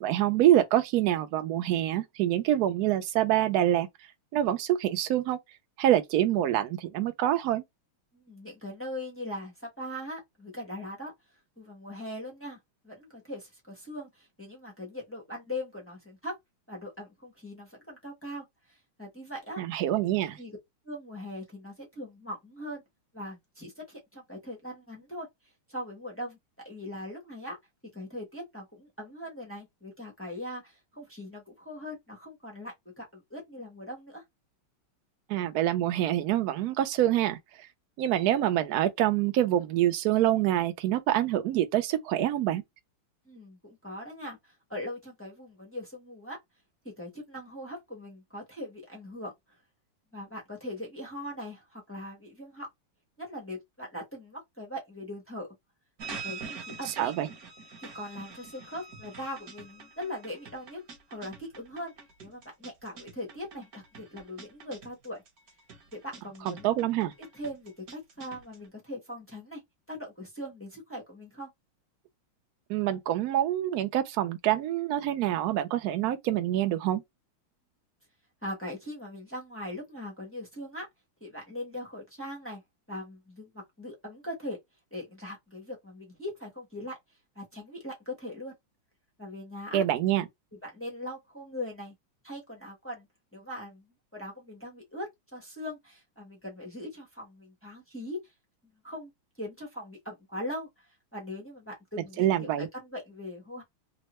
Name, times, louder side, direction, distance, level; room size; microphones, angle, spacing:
voice 1, 0.0-3.9 4.3-5.4 5.8-7.6 19.6-20.4 35.3-37.4 38.0-42.6 56.9-57.3 66.6-67.1 72.7-77.0 89.7-90.3 102.2-102.7, right 12 dB, 80° right, 0.8 m, -26 dB
voice 2, 8.1-11.1 11.6-12.6 12.8-16.3 16.7-19.6 20.4-20.6 20.8-22.8 23.1-25.3 25.7-26.4 26.6-27.6 27.9-34.2 43.2-46.4 47.0-49.3 50.1-52.7 53.2-55.5 56.2-57.1 57.8-60.8 61.1-61.9 62.2-65.2 65.9-66.9 67.3-69.6 69.9-71.5 78.4-80.9 81.2-82.6 82.9-84.6 84.9-87.0 87.3-88.5 89.2-89.8 90.6-91.9 92.2-93.1 93.3-98.2 98.8-99.1 99.4-100.7 101.1-103.6, left 1 dB, 15° left, 0.4 m, -40 dB
sound 1, 56.0-68.7, right 5 dB, 55° right, 1.3 m, -45 dB
3.5 x 2.1 x 2.9 m
omnidirectional pair, 2.3 m